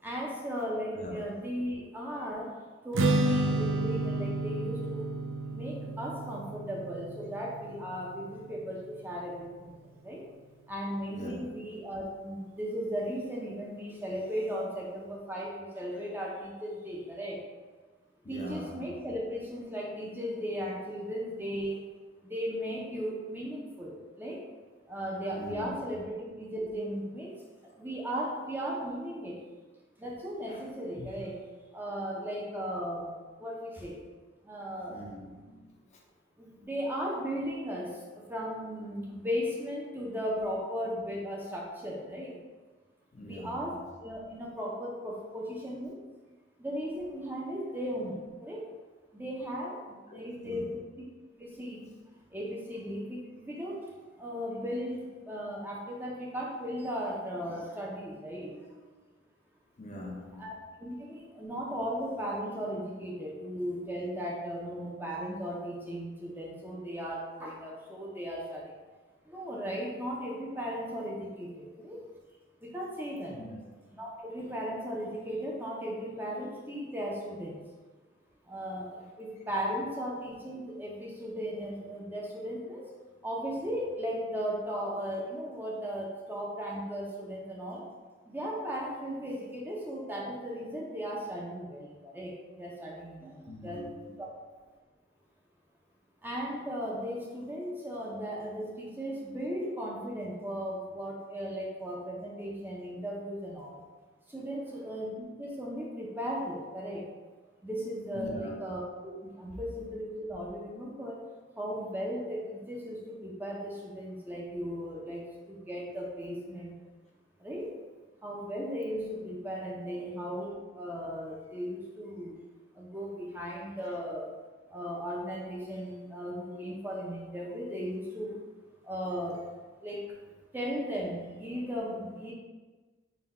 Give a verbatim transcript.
as uh, like Yeah. uh, they are totally between uh, like they used to make us comfortable so that we are we will be able to share everything with them, right? And Yeah. mainly we uh, mm, this is the reason even we celebrate on September fifth, we celebrate our teachers day, correct? Teachers Yeah. make celebrations like Teachers Day and Children's Day. They make you meaningful. Like uh, they are, we are Mm. celebrating Teachers Day means we are we are meaning it. That's so necessary, correct? Uh, like uh, what we say. Uh, Mm. they are building us from basement to the proper build, uh, structure, right? We Yeah. are uh, in a proper po- position means the reason behind is they only, correct? They have if they Mm. if we see A B C D, if we, if we don't uh, build uh, after that we can't build our uh, studies, right? Yeah. And usually not all the parents are educated to tell that uh, no no parents are teaching children so they are growing up so they are studying. No, right? Not every parents are educated, correct? We can't say that. Mm. Not every parents are educated, not every parents teach their students. Uh, if parents are teaching every student uh, their students means obviously like the top, uh, you know what the top ranker students and all, their parents will be educated, so that is the reason they are studying well, correct? They are studying well, they are Mm. top. And uh, the students uh, the, uh, the teachers build confidence for what uh, like for presentation interviews and all. Students uh, teachers only prepare you, correct? This is uh, Yeah. like uh, in campus interviews and all, you remember how well the teachers used to prepare the students like you like to get the placement, right? How well they used to prepare and they how uh, they used to uh, go behind the uh, organization uh, who came for an interview. They used to uh, like tell them, give them, give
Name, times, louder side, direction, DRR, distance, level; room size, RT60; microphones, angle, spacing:
voice 1, 0.0-2.5 2.8-5.1 5.5-10.2 10.7-17.4 18.3-21.9 22.2-24.4 24.9-27.4 27.6-29.4 30.0-31.4 31.7-34.0 34.4-35.0 36.4-42.3 43.2-46.0 46.6-48.7 49.1-51.0 51.4-51.9 52.3-53.8 54.2-58.7 60.3-68.8 69.3-72.0 72.6-73.4 73.9-77.6 78.5-82.8 83.2-87.8 88.3-93.8 94.2-94.3 96.2-103.8 104.3-107.1 107.6-111.2 111.6-116.7 117.4-117.7 118.2-122.4 122.7-124.3 124.7-128.4 128.8-129.5 129.8-130.1 130.5-132.3, equal, 10° right, -3 dB, 0.5 m, -36 dB
Strum, 2.9-9.2, right 2 dB, 85° right, 0.4 m, -31 dB
voice 2, 11.1-11.5 18.2-18.8 25.3-25.7 30.5-30.6 31.0-31.1 34.9-35.6 43.1-43.6 50.1-50.7 59.8-60.5 73.3-73.6 93.5-94.2 108.1-108.5 119.8-120.1 123.3-123.4, left 1 dB, 35° left, 0 dB, 0.5 m, -42 dB
3.9 x 2.3 x 4.1 m, 1.3 s
head